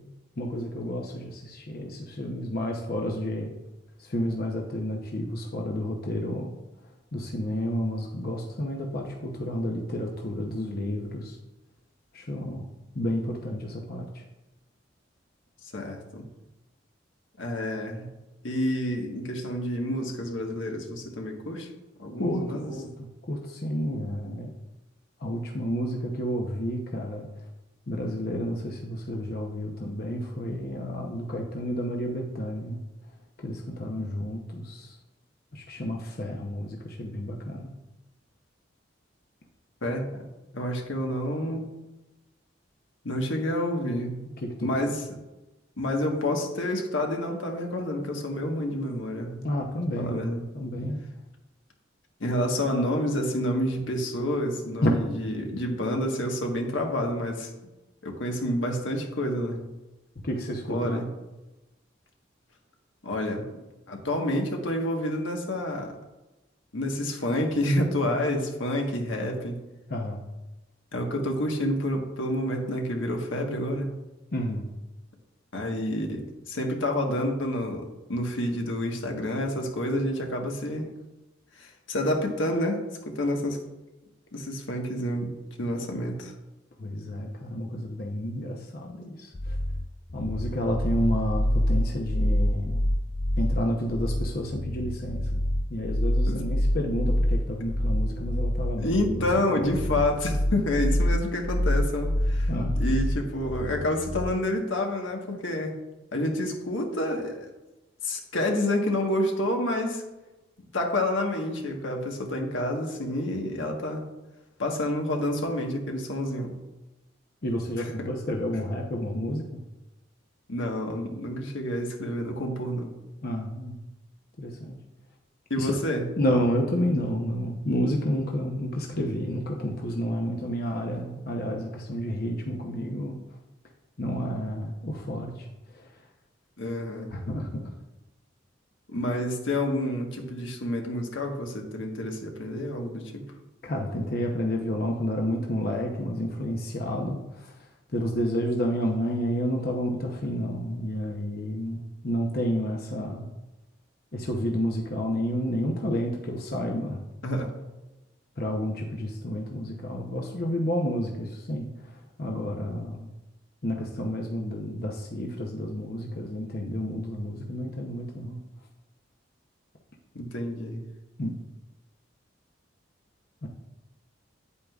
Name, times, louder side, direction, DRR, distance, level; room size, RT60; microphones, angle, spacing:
voice 1, 0.4-3.5 4.0-6.5 7.1-11.4 12.1-12.7 12.9-14.2 22.2-24.5 25.2-27.3 27.9-32.8 33.4-35.0 35.5-37.7 44.4-44.7 49.4-50.2 50.5-51.0 54.8-54.9 60.2-61.0 69.9-70.2 74.3-74.7 86.8-89.6 90.1-92.8 93.4-98.9 99.2-99.7 102.5-102.8 117.4-119.6 123.2-123.8 124.4-124.8 125.6-125.7 126.2-133.2 134.0-135.5 135.7-135.9 137.1-137.7 143.6-147.7 147.9-153.3 154.1-157.0 158.4-163.1 163.6-168.4 171.2-171.3 173.4-173.5, equal, 50° left, 1 dB, 0.8 m, -30 dB
voice 2, 15.7-16.2 17.4-18.1 18.4-21.7 22.0-22.7 39.8-40.2 40.5-41.7 43.0-44.3 44.6-45.0 45.8-49.5 50.0-50.4 52.2-57.5 58.0-59.6 60.7-61.1 63.0-63.5 63.9-65.9 66.7-69.6 70.9-73.9 75.5-80.9 81.5-83.6 84.3-85.3 85.6-86.3 96.3-96.4 98.8-102.5 102.7-105.8 106.1-107.5 108.0-110.0 110.7-114.0 114.6-116.6 117.8-118.1 120.5-122.9 125.5-126.1 136.6-137.2 138.9-143.2 157.2-157.5 170.1-170.8, left 1 dB, 80° left, 2 dB, 1.3 m, -29 dB
sound 1, 89.3-104.4, left 1 dB, 20° left, 0.3 m, -26 dB
9.3 x 8.4 x 2.4 m, 1.0 s
head